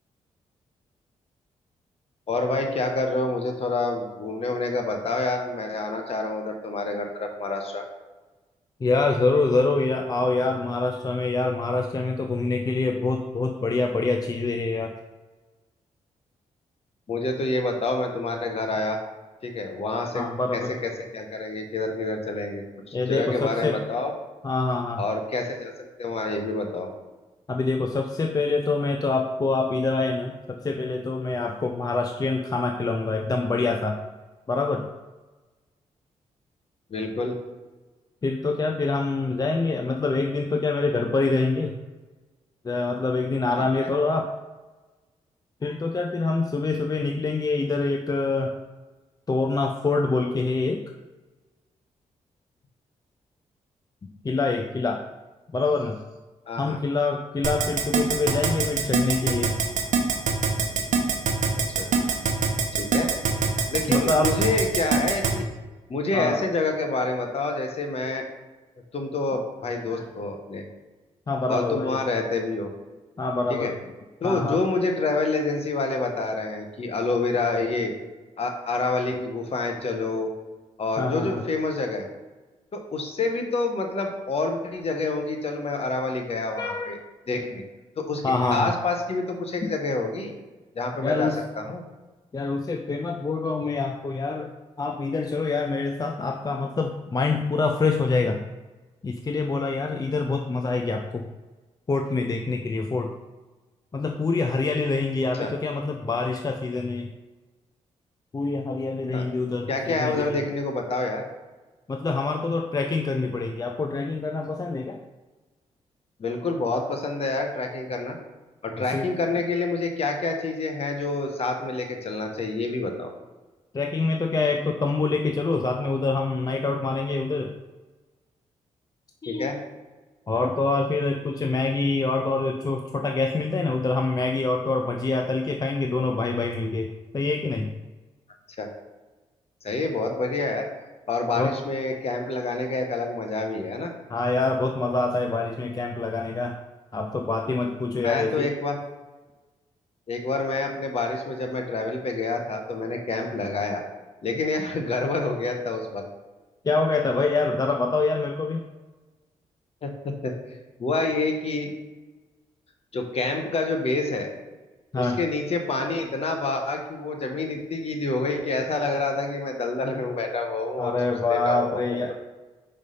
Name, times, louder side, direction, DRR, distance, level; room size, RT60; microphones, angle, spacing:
voice 1, 2.3-7.9 17.1-19.0 19.4-20.2 20.5-24.1 25.0-25.7 26.0-26.9 36.9-37.4 56.5-56.8 61.8-61.9 62.7-63.1 63.7-65.5 65.9-68.3 68.9-70.6 71.5-72.7 73.5-73.7 74.2-77.9 78.4-80.3 80.8-82.0 82.7-87.0 87.3-87.6 88.0-88.2 88.5-90.3 90.7-91.8 105.4-105.5 109.1-109.3 109.7-111.2 116.2-118.2 118.6-123.1 129.3-129.6 138.6-138.7 139.6-140.7 141.1-143.9 148.0-148.8 150.1-153.8 154.2-156.0 159.8-160.3 160.8-161.7 162.9-164.3 165.0-172.1, left 3 dB, 50° left, 4 dB, 1.0 m, -27 dB
voice 2, 8.8-14.9 20.1-20.7 22.9-23.8 24.4-25.0 27.5-34.0 34.5-34.8 38.2-41.7 42.6-44.3 45.6-48.5 49.3-50.8 54.2-55.0 55.5-56.0 56.6-59.6 63.9-64.3 66.1-66.4 69.9-70.0 71.3-72.0 73.2-73.7 74.2-74.6 81.0-81.4 86.6-86.9 88.2-88.7 91.0-91.4 92.3-94.5 94.8-98.4 99.0-101.3 101.9-103.1 103.9-107.1 108.3-110.4 111.9-115.0 118.8-119.1 123.7-127.5 129.2-129.5 130.3-137.7 141.4-141.5 144.1-146.6 146.9-148.5 156.6-158.6 164.9-165.2 170.8-172.1, left 3 dB, 30° left, 3 dB, 0.5 m, -25 dB
Keyboard (musical), 57.4-65.3, right 6 dB, 70° right, 0.9 m, -23 dB
5.2 x 3.4 x 5.4 m, 1.2 s
cardioid pair, 65°, 13 cm